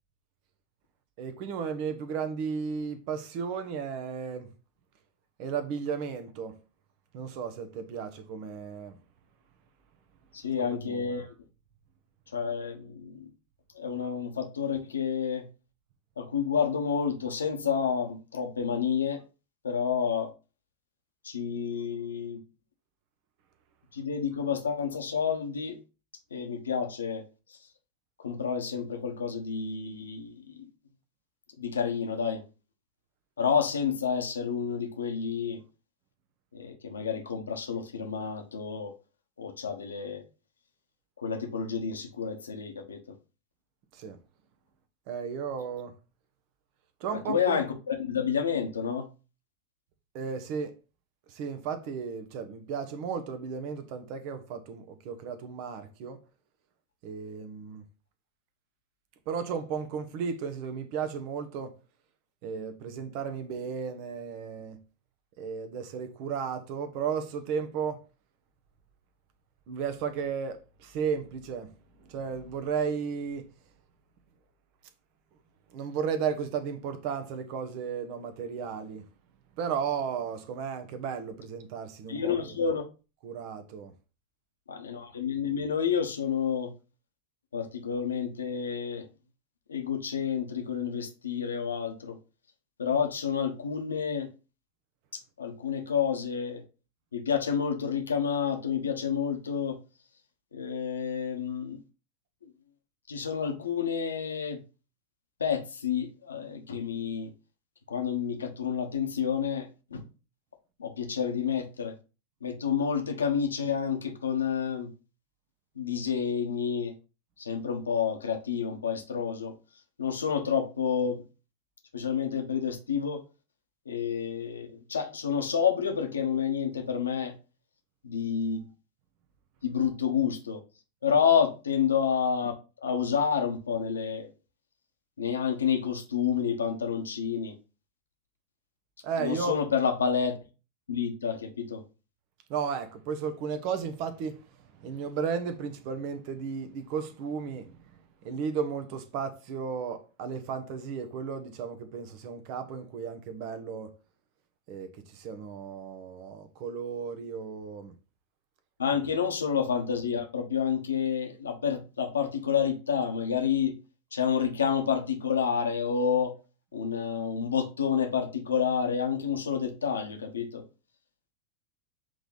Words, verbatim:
E quindi una delle mie più grandi passioni è, è l'abbigliamento. Non so se a te piace come, Sì, come mondo. anche, cioè, è una- un fattore che- a cui guardo molto senza troppe manie, però ci, ci dedico abbastanza soldi e mi piace comprare sempre qualcosa di, di carino, dai. Però senza essere uno di quelli eh, che magari compra solo firmato o c'ha delle, quella tipologia di insicurezze lì, capito? Sì. Eh, io c'ho un Ma tu po' hai anche un come... brand d'abbigliamento, no? Eh, sì, sì, infatti, cioè, mi piace molto l'abbigliamento, tant'è che ho fatto un- che ho creato un marchio. Ehm, Però c'ho un po' un conflitto, nel senso che mi piace molto eh, presentarmi bene eh, ed essere curato, però allo stesso tempo resto anche semplice, cioè vorrei, non vorrei dare così tanta importanza alle cose non materiali, però secondo me è anche bello presentarsi in un Io non modo sono, curato. ma ne- no, nemm- nemmeno io sono particolarmente egocentrico nel vestire o altro, però ci sono alcune, alcune cose, mi piace molto il ricamato, mi piace molto, ehm, ci sono alcune pezzi eh, che mi, che quando mi catturano l'attenzione ho piacere di mettere. Metto molte camicie anche con eh, disegni, sempre un po' creativo, un po' estroso. Non sono troppo, specialmente nel periodo estivo, e, cioè, sono sobrio perché non è niente per me di, di brutto gusto, però tendo a, a usare un po' nelle, nei- anche nei costumi, nei pantaloncini. Eh, Non io... sono per la palette pulita, capito? No, ecco, poi su alcune cose, infatti il mio brand è principalmente di, di costumi e lì do molto spazio alle fantasie, quello diciamo che penso sia un capo in cui è anche bello eh, che ci siano colori o... Ma anche non solo la fantasia, proprio anche la, per- la particolarità, magari c'è un richiamo particolare o una- un bottone particolare, anche un solo dettaglio, capito?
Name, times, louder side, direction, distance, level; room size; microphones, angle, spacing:
voice 1, 1.2-4.5 5.4-6.6 7.1-9.0 10.6-11.1 43.9-44.2 45.1-45.9 47.0-47.6 50.1-50.8 51.3-56.2 57.0-57.8 59.3-61.7 62.4-64.8 65.4-68.0 69.7-71.7 72.0-73.5 75.7-79.1 79.6-82.6 83.2-83.9 139.0-139.6 142.5-144.4 144.8-147.9 148.2-153.9 154.7-157.9, right 6 dB, 45° right, 1.0 m, -34 dB
voice 2, 10.3-11.3 12.3-13.3 13.7-15.4 16.2-19.2 19.6-20.3 21.2-22.4 23.9-25.8 26.3-27.2 28.2-30.5 31.6-32.4 33.4-35.6 36.5-38.9 39.4-40.2 41.2-43.0 47.3-49.1 82.1-82.8 84.7-86.7 87.5-89.0 89.7-92.2 92.8-94.3 95.1-96.6 97.1-99.8 100.5-101.8 102.4-102.5 103.1-104.6 105.4-107.3 107.9-110.0 110.8-111.9 112.4-114.9 115.8-116.9 117.4-119.5 120.0-121.2 121.9-123.2 123.8-127.3 128.0-128.6 129.6-130.6 131.0-132.5 132.8-134.3 135.2-137.5 139.2-140.3 140.9-141.8 158.8-163.7 164.1-166.3 166.7-170.6, left 7 dB, 70° left, 1.2 m, -29 dB
7.6 x 3.4 x 4.0 m
figure-of-eight pair, 90°, 0 cm